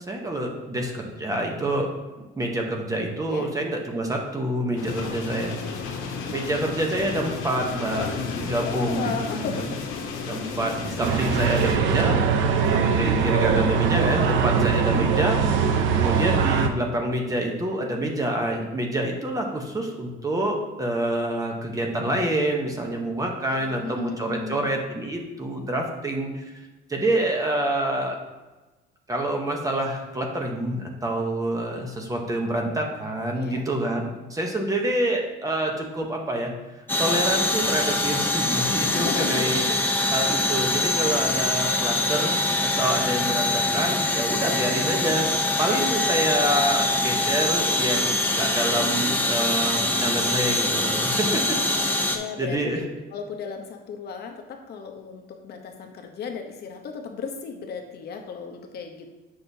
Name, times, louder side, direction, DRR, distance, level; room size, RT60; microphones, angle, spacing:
voice 1, 0.1-1.9 2.4-5.5 6.3-8.1 8.4-9.6 10.3-12.2 12.7-15.4 15.9-26.6 26.9-28.2 29.1-36.5 37.0-39.6 40.1-42.4 42.8-51.6 51.8-52.0 52.4-52.8, right 1 dB, 15° right, 1 dB, 0.8 m, -27 dB
sound 1, 4.8-11.8, left 5 dB, 85° left, 0.9 m, -33 dB
voice 2, 5.0-5.9 8.6-9.8 14.8-15.1 23.5-24.7 33.3-33.6 38.9-39.8 52.1-52.8 53.1-59.2, left 6 dB, 50° left, 3 dB, 0.8 m, -35 dB
Noisy Conversation, 11.0-16.7, right 6 dB, 70° right, 0.7 m, -22 dB
sound 2, 36.9-52.2, left 1 dB, 10° left, 0.6 m, -24 dB
8.1 x 5.6 x 2.7 m, 1.1 s
cardioid pair, 160°, 21 cm